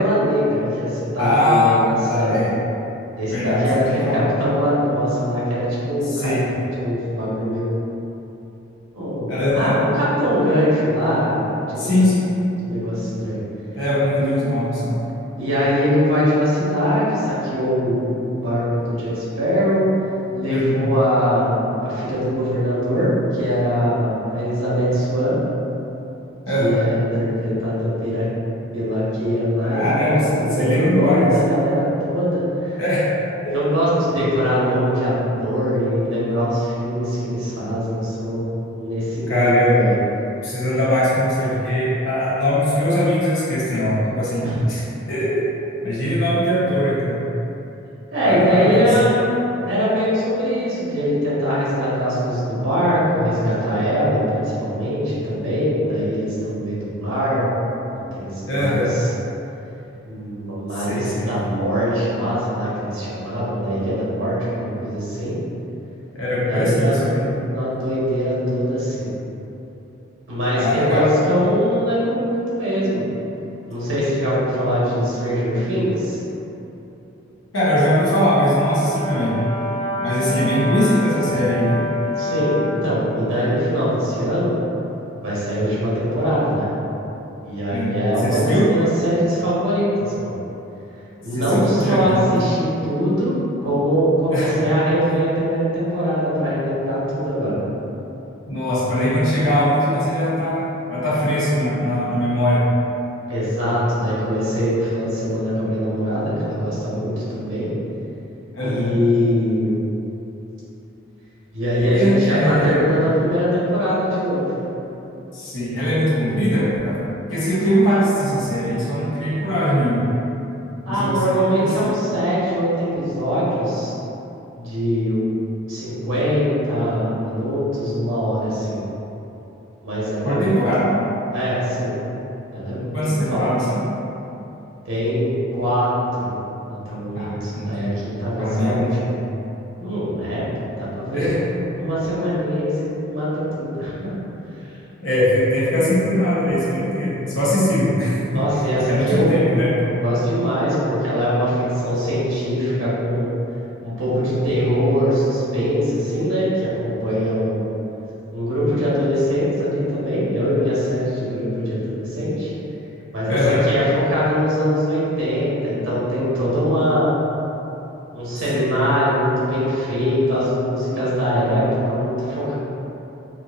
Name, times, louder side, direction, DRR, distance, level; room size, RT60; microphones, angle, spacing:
voice 1, 0.0-2.4 3.2-6.4 6.8-7.8 8.9-11.9 12.7-13.4 14.2-14.3 15.4-19.9 20.3-25.4 26.5-28.2 28.7-32.7 33.5-35.1 35.4-38.5 38.8-39.9 44.4-44.6 48.1-49.3 49.7-57.5 57.9-59.1 60.1-65.4 66.5-69.1 70.3-73.0 73.7-76.2 82.2-84.5 85.2-86.7 87.4-90.3 91.2-97.6 103.3-107.7 108.6-109.8 111.5-114.5 120.9-123.9 124.5-125.2 125.7-128.8 129.8-130.6 131.3-131.9 132.5-133.0 133.3-133.5 134.8-135.9 136.2-136.3 136.7-139.1 139.8-140.4 140.8-142.7 143.1-144.1 148.3-149.5 149.8-153.3 153.8-157.7 158.3-162.5 163.1-167.1 168.1-172.5, equal, 90° right, -8 dB, 1.3 m, -22 dB
voice 2, 1.2-2.6 3.3-4.3 6.0-6.4 9.3-9.7 11.8-12.3 13.7-15.0 20.5-20.8 26.4-26.8 29.7-31.3 32.7-33.1 33.4-33.6 39.3-39.7 40.4-44.8 45.1-45.4 45.8-47.2 48.2-48.8 58.5-58.9 60.7-61.3 66.1-67.3 70.5-71.0 77.5-79.4 80.0-81.8 87.7-88.0 88.2-88.7 91.3-92.3 94.3-94.5 98.5-100.6 100.9-102.7 108.5-108.9 111.8-113.1 115.3-117.0 117.3-120.1 120.9-121.9 130.2-130.9 132.9-133.8 137.1-137.9 138.4-138.9 141.1-141.4 145.0-148.2 148.9-149.7 163.3-163.6 168.5-168.7, left 1 dB, 85° left, -9 dB, 1.1 m, -21 dB
Brass instrument, 78.4-82.8, left 1 dB, 15° left, 0.8 m, -27 dB
4.3 x 2.7 x 2.6 m, 3.0 s
head